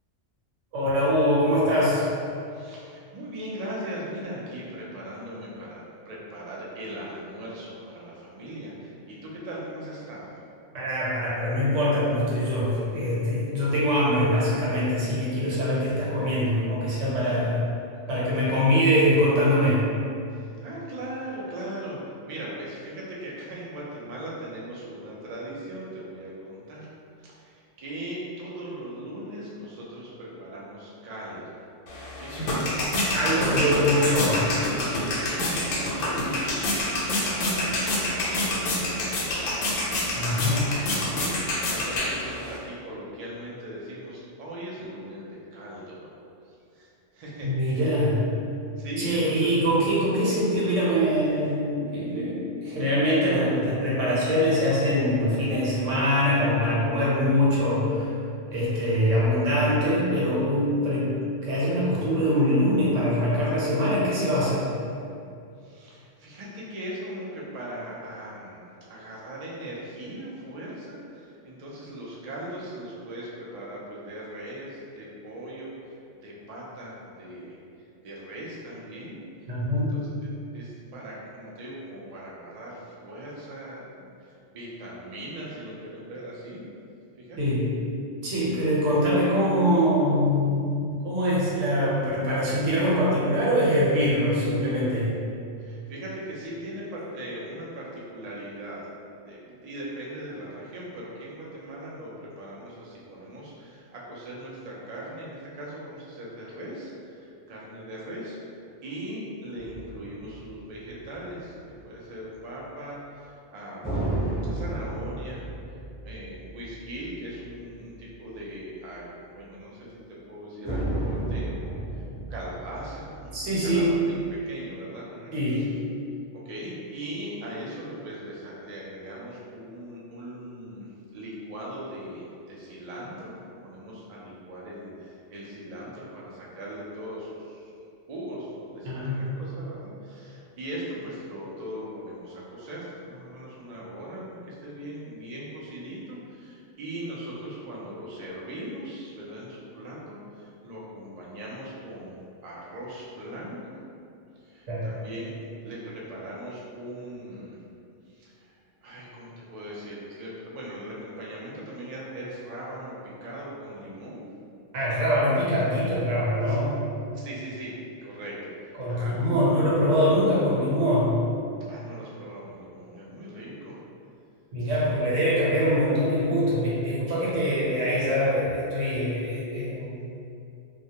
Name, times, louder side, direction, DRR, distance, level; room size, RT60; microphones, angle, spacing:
voice 1, 0.7-2.1 10.7-17.6 18.1-19.9 33.1-34.5 40.1-40.7 47.4-48.2 49.0-58.1 58.5-61.1 61.4-64.7 79.5-79.9 87.4-87.6 88.2-95.1 123.3-123.9 125.3-125.6 138.8-139.2 154.7-154.9 164.7-166.7 168.8-171.2 174.5-180.0, equal, 90° right, -7 dB, 1.1 m, -23 dB
voice 2, 2.5-10.4 17.1-17.5 20.3-26.9 27.2-31.6 32.2-32.7 35.1-40.6 41.1-46.2 46.7-47.9 48.8-49.6 50.3-50.4 65.6-76.0 76.2-77.6 78.0-79.2 79.7-86.7 87.2-87.4 92.4-92.6 95.6-98.8 99.2-108.4 108.8-115.4 116.0-122.0 122.3-125.6 126.3-133.3 133.6-137.7 138.1-153.8 154.4-157.6 158.1-164.3 166.5-166.6 167.1-167.7 168.0-169.2 169.8-170.0 171.7-173.8 174.6-175.0, right 1 dB, 60° right, -5 dB, 0.4 m, -39 dB
sound 1, 31.9-42.6, left 1 dB, 85° left, 0.9 m, -27 dB
sound 2, 109.6-111.5 113.8-117.6 117.9-118.0 120.6-124.3, right 1 dB, 5° right, 0.7 m, -33 dB
2.3 x 2.1 x 2.8 m, 2.5 s
omnidirectional pair, 1.2 m